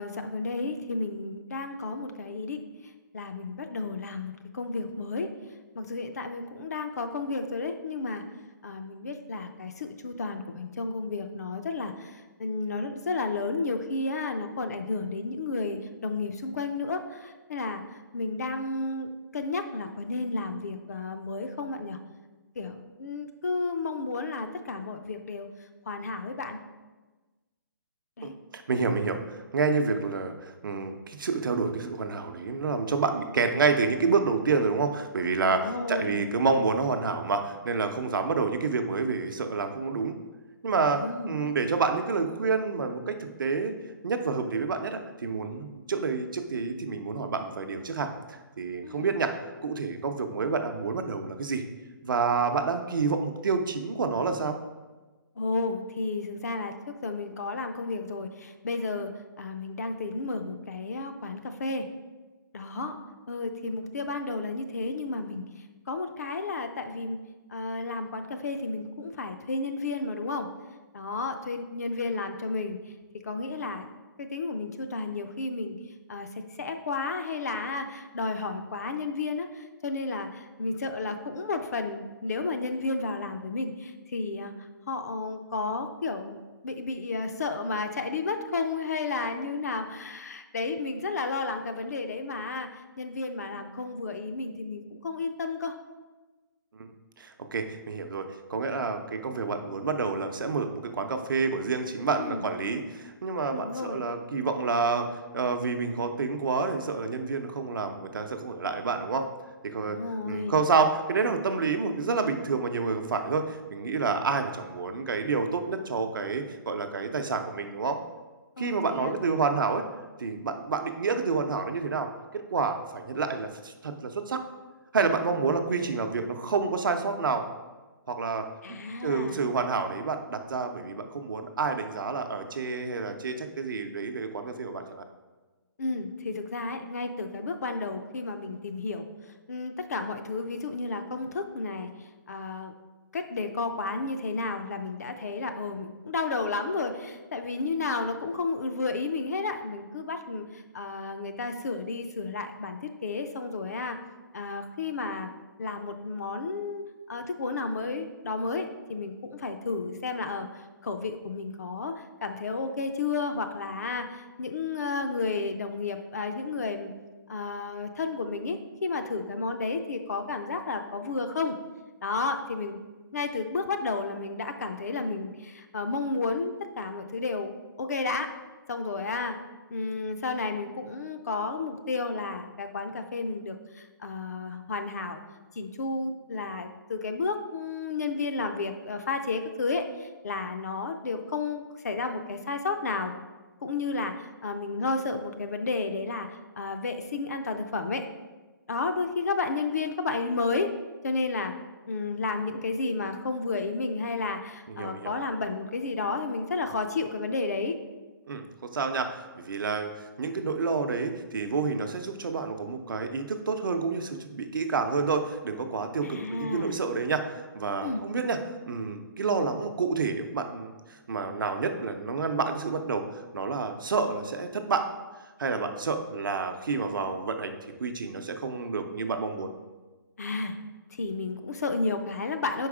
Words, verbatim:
Ờ, dạo gần đây ấy, thì mình đang có một cái ý định là mình bắt đầu làm một cái công việc mới. Mặc dù hiện tại mình cũng đang có công việc rồi đấy, nhưng mà, ờ, mình biết là cái sự chu toàn của mình trong công việc nó rất là, ừm, nó rất rất là lớn, nhiều khi á, nó còn ảnh hưởng đến những người đồng nghiệp xung quanh nữa. Nên là mình đang cân nhắc là có nên làm việc, ờ, mới không bạn nhỉ? Kiểu, ừm, cứ mong muốn là tất cả mọi việc đều hoàn hảo ấy bạn. Ừm, Đấy. mình hiểu, mình hiểu. Nghe như việc là, ừm, cái sự theo đuổi cái sự hoàn hảo đấy nó làm cho bạn bị kẹt ngay từ những cái bước đầu tiên rồi, đúng không? Bởi vì Đúng là chạy rồi, vì cứ mong muốn nó hoàn hảo mà, nên là không dám bắt đầu những cái việc mới vì sợ làm không có đúng. Nhưng mà, đúng. ừm, để cho bạn những cái lời khuyên mà một cách thực tế nhất và hợp lý với bạn nhất á, thì muốn trước đây trước tí thì mình muốn hỏi bạn một vài điều trước ha. Thì không biết nha, cụ thể công việc mới bạn đang muốn bắt đầu là cái gì? Và bạn đang kỳ vọng mục tiêu chính của nó là sao? Ồ, thì thực ra là trước giờ mình có làm công việc rồi. Bây giờ, à, mình đang tính mở một cái, a, quán cà phê. Đó, ờ, thì mục tiêu ban đầu là như thế, nhưng mà mình có một cái là tại vì, ờ, làm quán cà phê thì mình cũng phải thuê nhân viên mà, đúng không? Đó, thuê nhân viên làm cho mình thì có nghĩa là cái tính của mình chu toàn, nhiều khi mình, ờ, sạch sẽ quá hay là đòi hỏi quá nhân viên á, cho nên là mình sợ là cũng một phần nếu mà nhân viên vào làm với mình thì, ờ, họ có, kiểu, bị bị, ờ, sợ mà chạy đi mất không hay là như nào? Đấy, mình rất là lo lắng cái vấn đề đấy mà nhân viên mà làm không vừa ý mình thì mình cũng không yên tâm cơ. Ừm, ô mình hiểu rồi. Có nghĩa là cái công việc bạn muốn bắt đầu là sẽ mở một cái quán cà phê của riêng chính bạn là Ừm, quản lý, nhưng mà bạn đúng sợ rồi. là kỳ vọng là, ờ, vì mình khó tính quá thì sợ là nhân viên không làm người ta sẽ không ở lại với bạn, đúng không? Thì không Đúng ừm, rồi. không sao, cái đấy là một tâm lý một cái rất là bình thường mà nhiều người gặp phải thôi. Mình nghĩ là ai mà chẳng muốn cái điều tốt nhất cho cái, gọi là, cái tài sản của mình, đúng không? Khi Ờ, mà bạn thế nói á? cái từ hoàn hảo ấy, thì bạn bạn định nghĩa cái từ hoàn hảo nó như thế nào? Kết quả phải nhận lại là thật là xuất sắc, hay là bạn mong muốn là quy trình làm việc nó không có sai sót nào? Hoặc là, ừ, sự À! hoàn hảo đấy bạn đặt ra bởi vì bạn không muốn ai đánh giá là, ở chê hay là chê trách cái gì đấy về cái quán cà phê của bạn chẳng hạn? Ừm, thì thực ra ấy, ngay từ cái bước ban đầu khi mà mình tìm hiểu, ừm, tất cả mọi thứ, ví dụ như là công thức này, ờ, cách decor quán như thế nào là mình đã thấy là, ờ, mình cũng đau đầu lắm rồi. Tại vì như nào nó cũng không, ừ, vừa ý mình hết á. Mình cứ bắt, ừm, ờ, người ta sửa đi sửa lại bản thiết kế, xong rồi á, à, khi mà làm một món, ờ, thức uống nào mới đó mới thì mình cũng phải thử xem là, ờ, khẩu vị của mình có cảm thấy ô kê chưa? Hoặc là những, ơ, người đồng nghiệp, à, những người, ờ, thân của mình ấy, khi mà thử cái món đấy thì có cảm giác là có vừa không? Đó, thì mình ngay từ bước bắt đầu là mình đã cảm thấy là mình, ờ, mong muốn tất cả mọi thứ đều ô kê đã. Xong rồi á, ừm, sau này mình cũng có mục tiêu là cái quán cà phê mình được, ờ, hoàn hảo, chỉn chu là từ cái bước, ưm, nhân viên làm việc, ờ, pha chế các thứ ấy, là nó đều không xảy ra một cái sai sót nào. Cũng như là, ờ, mình lo sợ một cái vấn đề đấy là, ờ, vệ sinh an toàn thực phẩm ấy. Đó, đôi khi các bạn nhân viên các bạn ấy mới, cho nên là, ừm, làm những cái gì mà không vừa ý mình hay là, Mình hiểu, ờ, mình hiểu. có làm bẩn một cái gì đó thì mình rất là khó chịu cái vấn đề đấy. Ừm, không sao nha. Bởi vì là những cái nỗi lo đấy thì vô hình nó sẽ giúp cho bạn có một cái ý thức tốt hơn, cũng như sự chuẩn bị kỹ càng hơn thôi. Đừng có quá tiêu cực với những cái nỗi À, sợ đấy nha. Và ừm. không biết nha, ừm, cái lo lắng mà cụ thể bạn mà nào nhất là nó ngăn bạn cái sự bắt đầu, nó là sợ là sẽ thất bại, hay là bạn sợ là khi mà vào vận hành thì quy trình nó sẽ không được như bạn mong muốn? À, thì mình cũng sợ nhiều cái lắm bạn ơi.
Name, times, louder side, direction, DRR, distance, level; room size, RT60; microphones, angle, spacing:
voice 1, 0.0-2.6 3.1-5.3 5.8-8.2 8.6-17.8 18.1-22.0 22.6-25.5 25.9-26.6 28.2-28.3 35.5-36.2 40.9-41.4 48.8-49.1 55.4-56.7 57.0-59.1 59.4-61.9 62.5-63.0 63.3-65.5 65.9-67.2 67.5-70.5 70.9-72.8 73.2-73.9 74.2-75.8 76.1-76.3 76.6-84.5 84.9-86.4 86.6-92.7 93.0-95.7 102.1-102.4 103.6-104.0 109.8-110.6 118.6-119.1 128.6-129.4 135.8-139.0 139.5-141.9 142.3-142.7 143.1-154.0 154.3-155.3 155.6-160.5 160.8-166.9 167.3-171.5 172.0-172.8 173.1-177.5 177.8-178.3 178.7-179.4 179.7-185.2 185.6-193.1 193.6-198.0 198.7-200.7 201.0-201.5 201.9-207.7 216.0-216.8 217.8-218.1 230.2-230.6 231.0-232.7, left 3 dB, 50° left, 7 dB, 0.5 m, -32 dB
voice 2, 28.2-40.2 40.6-43.7 44.0-49.3 49.6-51.6 52.0-54.6 96.7-96.9 97.2-109.3 109.6-110.0 110.3-118.0 118.6-119.8 120.2-122.1 122.5-124.4 124.9-127.4 128.1-135.0 204.7-205.1 208.3-218.4 218.7-224.9 225.4-229.5, right 4 dB, 70° right, 6 dB, 0.7 m, -29 dB
5.1 x 4.6 x 4.9 m, 1.2 s
hypercardioid pair, 175°, 11 cm